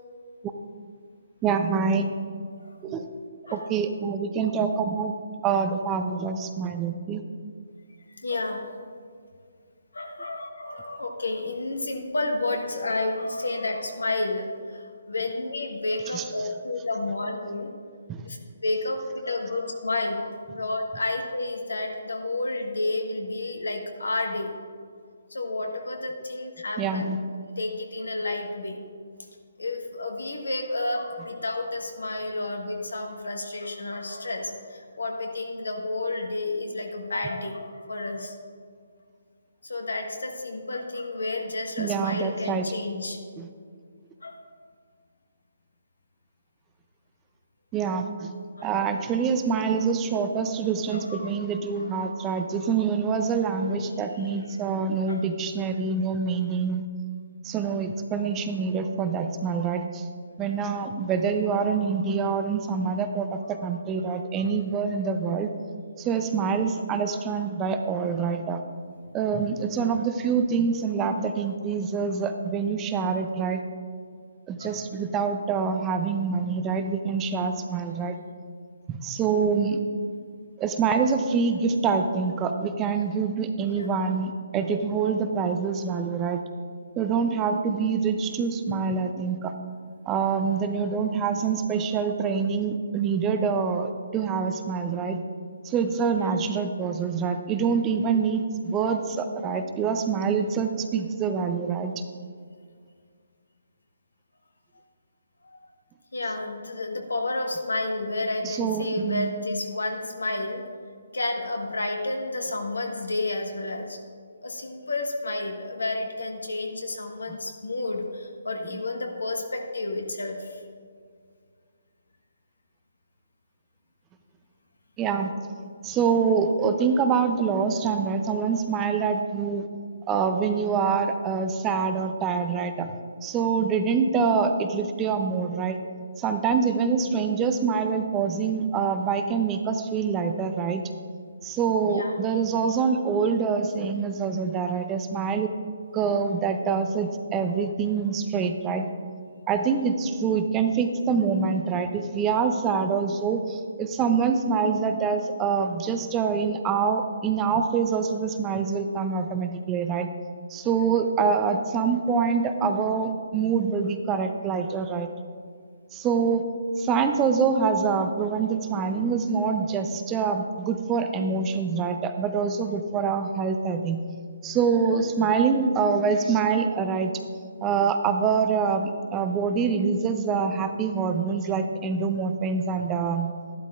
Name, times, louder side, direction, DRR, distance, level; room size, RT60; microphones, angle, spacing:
voice 1, 1.4-2.1 2.8-3.1 3.5-5.1 5.4-7.2 16.1-16.3 18.1-18.2 26.8-27.2 41.8-42.6 43.4-43.5 47.7-48.3 48.6-56.8 57.4-60.0 60.4-65.5 66.0-68.6 69.1-73.6 74.5-78.2 78.9-79.8 80.6-86.4 87.0-89.5 90.1-95.2 95.6-101.9 108.4-109.3 125.0-125.3 125.8-129.7 130.1-132.9 133.2-135.8 136.2-140.9 141.4-145.5 145.9-148.9 149.5-160.1 160.5-165.1 165.9-166.4 166.8-174.0 174.4-177.1 177.6-183.3, right 5 dB, 20° right, 7 dB, 0.6 m, -25 dB
voice 2, 8.2-8.7 9.9-17.7 18.2-24.5 25.3-27.1 27.5-28.8 29.6-38.3 39.6-43.2 44.2-44.4 48.6-48.7 50.9-52.3 54.1-54.3 55.1-55.3 64.4-64.5 74.6-74.8 83.8-83.9 96.2-96.4 105.4-105.6 106.1-110.7 111.1-114.0 114.4-120.6 141.8-142.3, left 2 dB, 75° left, 3 dB, 1.4 m, -31 dB
12.0 x 11.5 x 2.5 m, 2.1 s
figure-of-eight pair, 140°, 0 cm